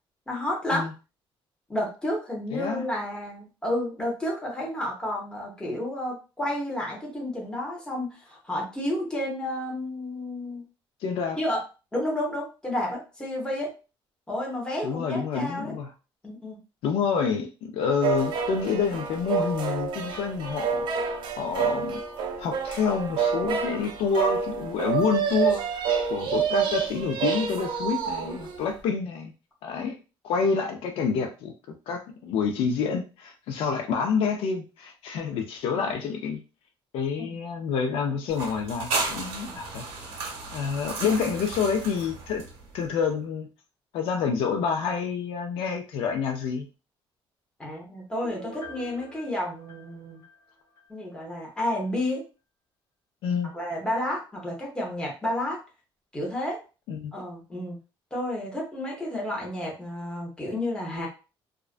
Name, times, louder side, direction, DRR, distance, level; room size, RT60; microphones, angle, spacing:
voice 1, 0.3-0.9 1.7-10.6 11.4-11.6 11.9-13.7 14.3-15.8 16.2-16.6 37.2-37.4 39.4-39.5 47.6-50.2 50.9-52.2 53.5-55.6 56.1-56.6 57.1-57.8 58.1-61.1, left 1 dB, 10° left, -2 dB, 0.7 m, -31 dB
voice 2, 2.5-2.9 11.0-11.4 14.8-15.9 16.8-22.0 22.4-29.3 29.6-30.0 30.2-36.4 36.9-39.8 40.2-40.3 40.5-42.4 42.7-43.5 43.9-46.7 53.2-53.5 56.9-57.1, left 6 dB, 70° left, 4 dB, 0.4 m, -28 dB
sound 1, 18.0-28.7, right 7 dB, 55° right, 0.4 m, -28 dB
sound 2, 38.3-42.9, right 3 dB, 80° right, 0.8 m, -34 dB
Piano, 48.2-50.9 51.3-51.4, equal, 40° left, 0.9 m, -46 dB
2.4 x 2.1 x 2.4 m, 0.32 s
cardioid pair, 165°, 10 cm